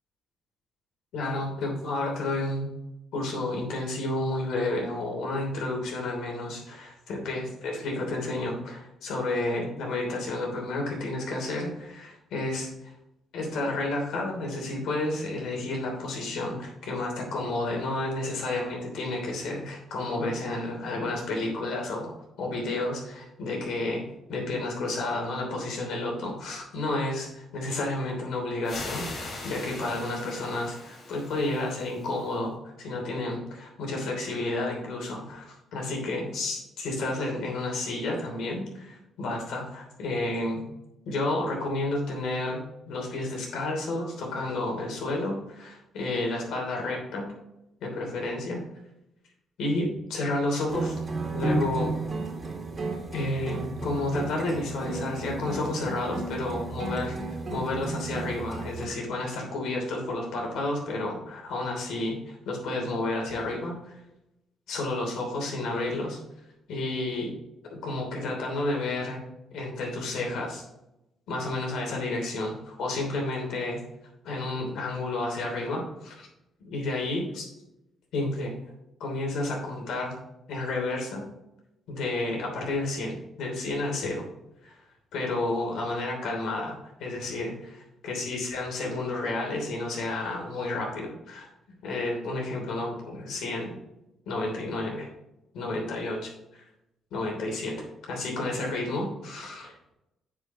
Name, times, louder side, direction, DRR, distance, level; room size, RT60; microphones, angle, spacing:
voice 1, 1.1-2.7 3.1-12.9 13.3-24.0 24.3-32.5 32.8-40.6 41.1-47.3 47.8-48.6 49.6-50.9 51.3-51.9 53.1-57.1 57.5-64.0 64.7-66.2 66.7-67.3 67.7-69.2 69.5-70.6 71.3-73.8 74.2-76.3 76.6-77.5 78.1-78.5 79.0-80.1 80.5-81.2 81.9-84.2 84.6-84.7 85.1-91.5 91.8-93.7 94.3-95.1 95.5-96.6 97.1-99.9, left 2 dB, 80° left, 1 dB, 3.0 m, -31 dB
sound 1, 28.6-32.3, left 2 dB, 50° left, 3.1 m, -40 dB
sound 2, 50.7-58.9, right 2 dB, 35° right, 2.0 m, -33 dB
9.6 x 5.1 x 3.7 m, 0.89 s
cardioid pair, 90°, 0 cm